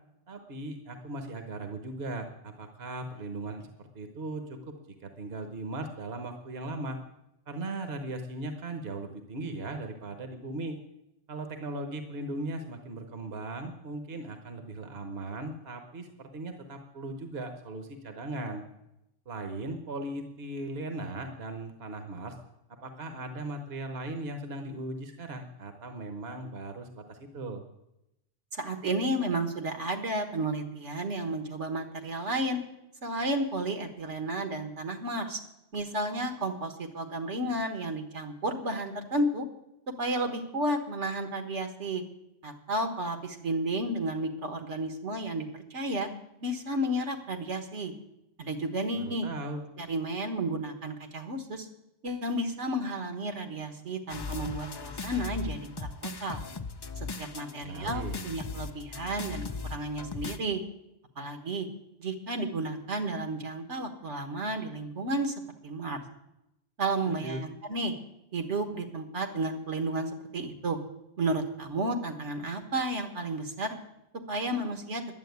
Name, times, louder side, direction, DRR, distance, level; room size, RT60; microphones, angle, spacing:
voice 1, 0.3-4.8 5.0-7.0 7.5-10.8 11.3-18.6 19.3-22.4 22.8-27.6 48.9-49.6 57.6-58.2 67.1-67.5, right 2 dB, 60° right, 6 dB, 1.3 m, -38 dB
voice 2, 28.5-32.6 33.0-35.4 35.7-39.4 40.0-42.0 42.4-46.1 46.4-47.9 48.4-49.3 49.8-51.7 52.0-56.4 57.0-59.4 59.7-60.6 61.2-61.7 62.0-65.3 65.6-66.0 66.8-67.9 68.3-70.8 71.2-73.8 74.3-75.0, right 1 dB, 75° right, 5 dB, 1.8 m, -32 dB
sound 1, 54.1-60.4, left 4 dB, 35° left, 0.4 m, -38 dB
11.0 x 7.7 x 9.3 m, 0.86 s
omnidirectional pair, 1.2 m